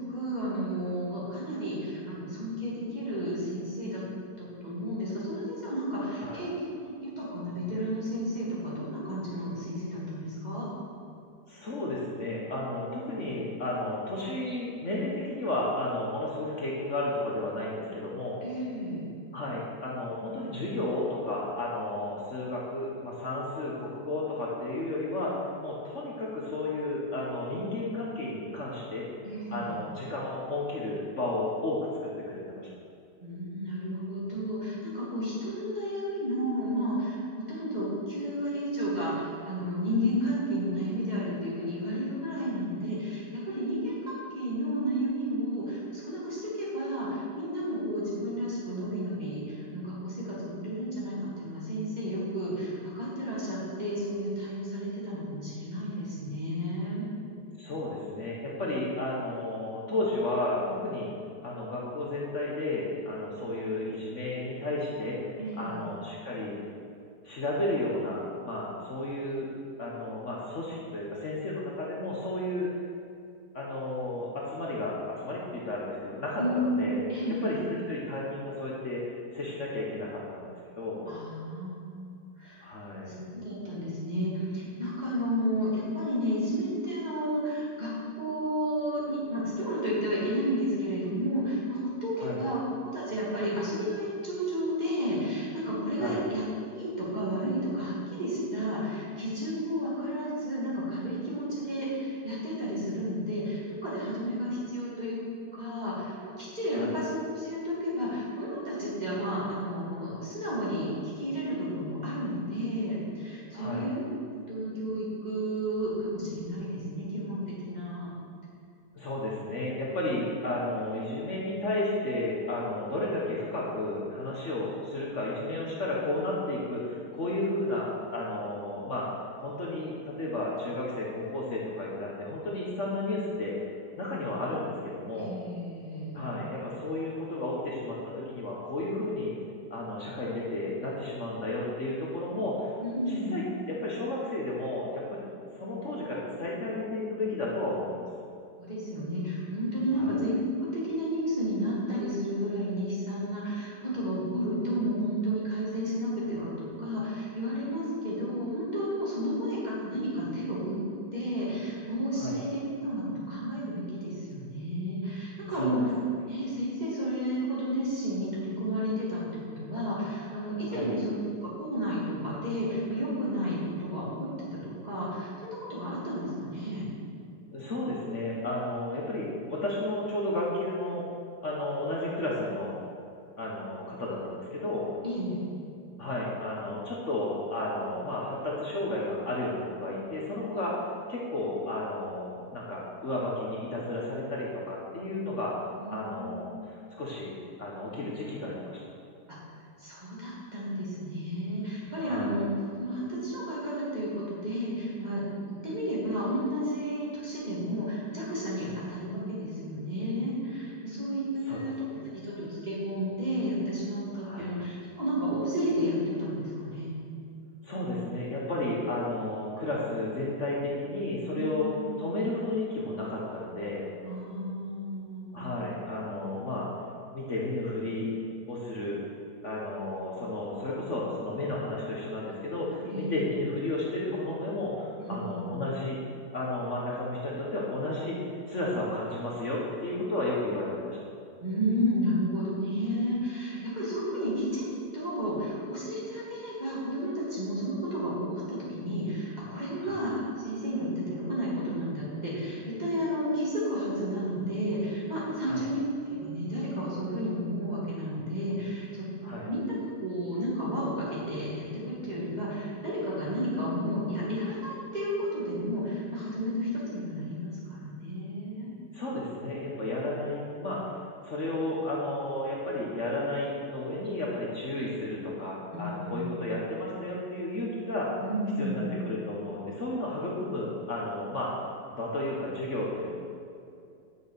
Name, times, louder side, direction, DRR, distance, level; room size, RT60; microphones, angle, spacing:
voice 1, 0.0-4.0 4.4-6.5 7.0-10.7 18.4-19.0 29.2-29.7 33.2-57.0 65.4-65.8 76.4-77.6 81.1-82.0 82.4-82.6 83.1-110.9 111.2-118.1 119.9-120.0 135.2-136.3 142.8-143.4 148.6-156.5 156.8-160.8 161.1-166.0 166.3-169.2 169.6-176.8 185.0-185.4 195.7-196.7 199.8-202.5 202.8-205.2 205.6-216.9 221.3-222.0 224.0-225.6 232.8-233.1 235.0-235.6 241.4-244.6 244.9-259.1 259.5-268.7 275.7-276.6 278.2-279.0, equal, 25° right, -8 dB, 2.9 m, -32 dB
voice 2, 6.1-6.4 11.5-18.4 19.3-29.1 29.5-32.7 57.6-61.1 61.4-65.3 65.6-66.6 67.2-69.5 69.8-72.7 73.5-77.0 77.4-81.0 82.6-83.2 92.2-92.4 96.0-96.2 106.7-106.9 113.5-113.9 118.9-133.6 134.0-135.3 136.1-139.3 139.7-142.8 143.1-148.0 149.9-150.1 162.2-162.4 165.5-165.8 170.7-170.9 177.5-181.1 181.4-182.7 183.4-184.9 186.0-195.6 195.9-198.8 202.0-202.4 211.5-211.6 211.9-212.0 214.1-214.5 217.6-221.7 222.0-223.8 225.3-226.7 227.1-228.1 228.5-229.0 229.4-236.0 236.3-238.2 238.5-241.0 249.8-250.0 255.4-255.6 259.2-259.5 268.9-278.2 278.6-281.6 281.9-283.1, left 2 dB, 50° left, -4 dB, 1.5 m, -33 dB
9.3 x 6.2 x 6.8 m, 2.4 s
omnidirectional pair, 1.7 m